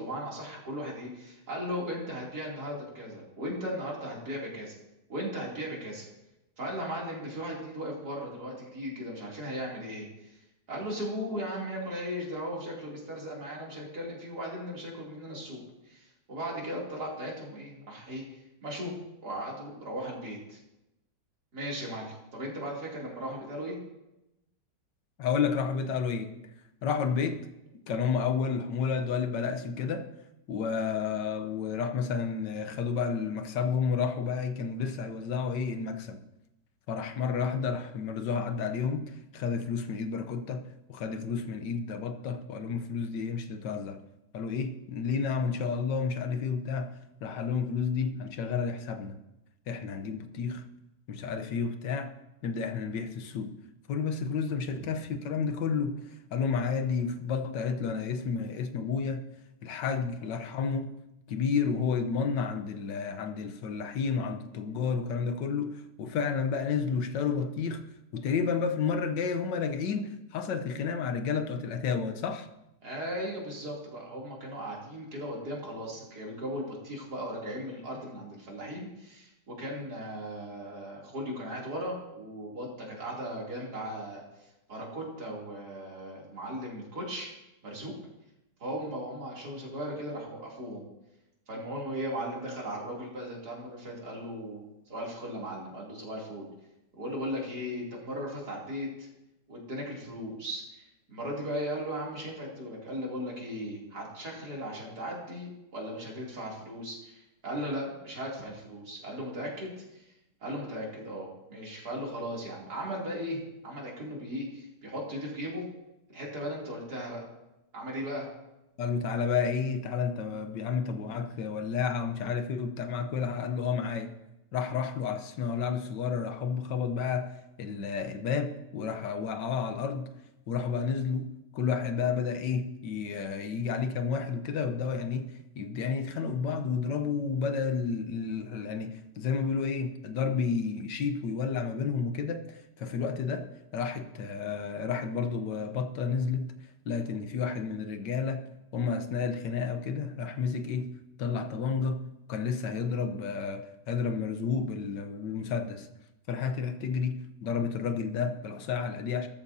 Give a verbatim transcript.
بمعنى اصح كل واحد ايه، قال له انت هتبيع النهارده بكذا، وانت النهارده هتبيع بكذا، وانت هتبيع بكذا. فقال له يا معلم ده في واحد جديد واقف بره دلوقتي جديد كده مش عارفين هيعمل ايه. قال له سيبوه يا عم ياكل عيش، ده هو شكله بيسترزق معانا مش هنتكلم فيه، وبعدين ده مش هياكل مننا السوق. وبعد كده الطلعه بتاعتهم ايه، راح ايه، مشوا وقعدوا روحوا البيت. ماشي يا معلم، طب انت بعد فاكر لما راحوا البيت قالوا ايه؟ هقول لك راحوا البيت قالوا ايه. راحوا البيت، كانوا هم اول حموله دول بلقسم كده و... وراح مثلا خدوا بقى مكسبهم، وراحوا بقى كانوا لسه هيوزعوا ايه المكسب. فراح مرة واحدة راح مرزوها عدى عليهم، خد فلوس من ايد باراكوتا وخد فلوس من ايد بطة، وقال لهم الفلوس دي ايه مش هتتوزع. قالوا ايه ليه، نعم ان شاء الله ومش عارف ايه وبتاع. راح قال لهم الفلوس دي هنشغلها لحسابنا، احنا هنجيب بطيخ مش عارف ايه وبتاع، نبدأ احنا نبيع في السوق. فقالوا بس الفلوس ده مش هتكفي الكلام ده كله. قال لهم عادي. بطة قالت له انا اسم اسم ابويا الحاج الله يرحمه كبير، وهو يضمننا عند ال... عند الفلاحين وعند التجار والكلام ده كله. وفعلا بقى نزلوا اشتروا بطيخ. وتقريبا بقى في المره الجايه هم راجعين حصلت الخناقه مع الرجاله بتوعت الاتاوه، صح؟ ايوه بالظبط بقى، هم كانوا قاعدين كده قدام خلاص كانوا جابوا البطيخ بقى وراجعين من الارض من عند الفلاحين. وكان آه، خوليو كان قاعد ورا، وبطه كانت قاعده جنب ع- باراكوتا والمعلم الكوتش مرزوق. فهم وهم شربوا سجاره كده راحوا وقفوهم. فالمهم ايه يا معلم، دخل على الراجل بقى زي بتاع المره اللي فاتت، قال له صباح الفل يا معلم، قال له صباح الفل. بقول له بقول لك ايه، انت المره اللي فاتت عديت وادانك الفلوس، المره دي بقى ايه، قال له يا عم مش هينفع اديهولك. قال له بقول لك ايه، هتشخلل عشان تعدي ولا مش هتدفع الفلوس؟ قال له لا مش هدفع الفلوس. قال له متاكد؟ قال له متاكد اه ماشي. فقال له خلاص يا عم. عمل بقى ايه، عمل اكنه بايه، بيحط ايده في جيبه. الحته بقى اللي انت قلتها بقى، عمل ايه بقى؟ قال له تعالى بقى ايه، تعالى انت يا عم، طب معاك ولاعه ومش عارف ايه وبتاع، معاك ولعه؟ قال له اه معايا. راح راح له على اساس انه ولع له السيجاره، راح هوب خبط بقى ال- الباب وراح وقعه على الارض. وراحوا بقى نزلوا كل واحد بقى بدأ ايه ي- يجي عليه كام واحد وكده، ويبداوا يعني يبدأ يعني يتخانقوا في بعض ويضربوا. وبدأ ال- ال- يعني زي ما بيقولوا ايه الضرب يشيط ويولع ما بينهم وكده. ففي الوقت ده راحت آه، راحت برضو بطة نزلت، لقت ان في واحد من الرجالة هما اثناء الخناقه وكده راح مسك ايه، طلع طبنجه وكان لسه هيضرب آه، هيضرب مرزوق بال- بالمسدس. فراحت طلعت تجري ضربت الراجل ده بالعصايه على ايديه عشان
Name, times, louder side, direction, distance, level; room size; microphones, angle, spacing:
voice 1, 0.0-4.8 5.1-6.1 6.6-10.4 10.7-15.6 15.9-18.2 18.6-19.0 19.2-20.6 21.5-23.8 72.8-84.2 84.7-87.3 87.6-87.9 88.6-90.9 91.5-96.5 97.0-99.1 99.5-110.1 110.4-115.6 116.1-117.3 117.7-118.3, equal, 65° right, 3.5 m, -37 dB
voice 2, 25.2-26.3 26.8-27.4 27.9-30.1 30.5-36.2 36.9-40.6 40.9-44.0 44.3-46.9 47.2-49.1 49.7-50.6 51.1-52.1 52.4-53.5 53.9-56.0 56.3-59.2 59.6-60.9 61.3-67.8 68.1-72.5 118.8-124.1 124.5-127.3 127.6-130.1 130.5-143.5 143.7-146.5 146.9-148.4 148.7-150.9 151.2-152.0 152.3-155.9 156.3-159.3, left 6 dB, 85° left, 1.5 m, -31 dB
14.0 x 13.5 x 2.8 m
omnidirectional pair, 1.8 m